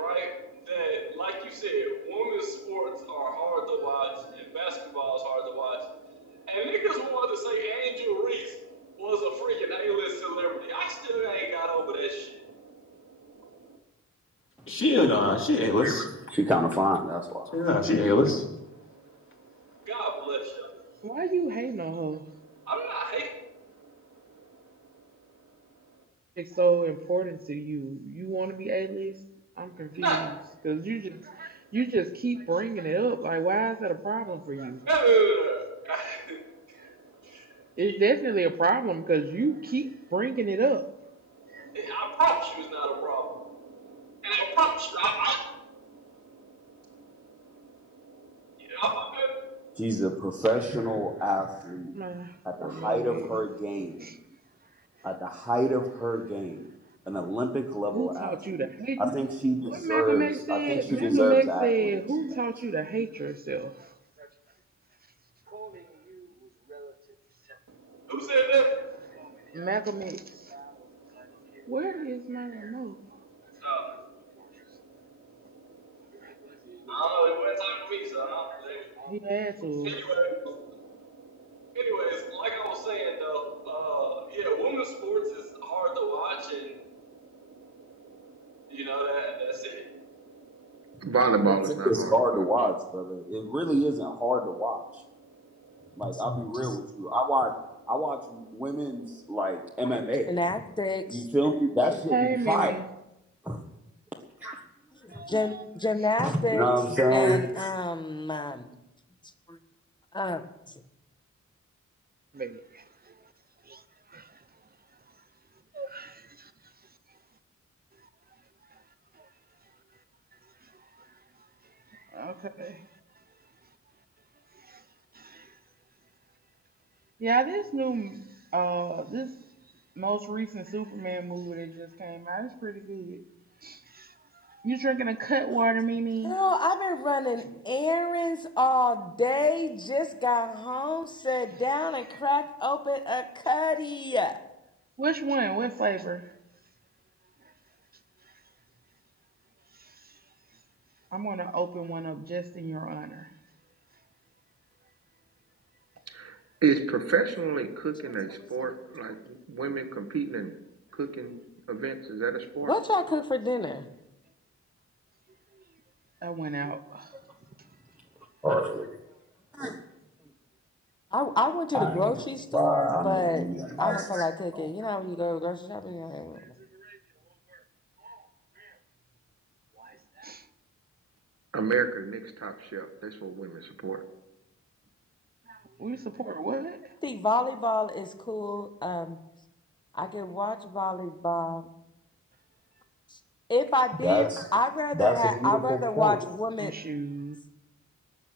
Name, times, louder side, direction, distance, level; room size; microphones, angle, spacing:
voice 1, 0.0-12.8 13.0-13.8 19.8-20.7 22.6-23.5 23.8-23.9 29.9-30.2 34.7-36.4 36.8-36.9 37.2-37.4 37.8-37.9 41.4-46.5 46.9-49.7 67.9-69.4 71.0-71.2 71.6-71.8 73.6-73.8 74.1-74.2 74.7-75.0 75.5-76.4 76.8-78.9 79.8-91.0 95.6-95.9 98.9-99.1, right 4 dB, 90° right, 2.8 m, -30 dB
voice 2, 14.7-16.0 17.5-18.4, left 2 dB, 45° left, 3.0 m, -23 dB
voice 3, 16.3-17.5 49.8-51.9 52.4-54.1 55.0-56.6 57.1-58.7 59.0-62.4 91.8-95.0 96.0-97.5 97.9-100.3 101.1-102.8 103.4-103.6 104.4-104.6 105.3-105.4 106.2-107.7 168.4-168.9 169.6-169.8 171.7-172.1 172.5-174.7 194.0-194.5 194.9-196.2, equal, 5° right, 1.4 m, -28 dB
voice 4, 21.0-22.2 26.4-29.1 29.6-30.2 30.6-34.8 37.8-40.8 41.5-41.6 51.9-52.3 52.6-53.3 54.0-54.2 57.9-59.0 59.6-63.9 64.2-64.3 65.5-66.3 66.7-66.9 69.2-70.7 71.2-71.3 71.7-72.9 76.2-76.3 76.7-77.0 78.2-79.9 102.1-102.8 105.1-105.6 112.3-112.6 113.7-113.8 114.1-114.2 115.7-116.2 122.1-122.8 125.2-125.4 127.2-128.2 128.5-129.3 130.0-133.2 133.6-134.1 134.6-136.3 145.0-146.2 151.1-153.3 166.2-167.1 176.8-177.0 178.0-178.2 178.6-178.7 179.8-180.4 185.5-186.8 196.6-197.4, right 4 dB, 30° right, 1.0 m, -30 dB
voice 5, 91.0-92.4 156.1-156.4 156.6-160.5 160.9-161.4 161.7-162.7 181.5-184.1, right 5 dB, 55° right, 1.6 m, -29 dB
voice 6, 96.0-96.7 99.8-101.3 105.0-106.7 107.1-108.7 109.5-109.6 110.1-110.4 136.2-144.4 158.3-158.5 162.7-163.8 171.1-173.5 173.8-176.4 187.0-189.2 189.9-191.6 193.5-196.8, left 2 dB, 15° left, 1.3 m, -28 dB
19.0 x 6.8 x 9.3 m
wide cardioid pair, 120°, 29 cm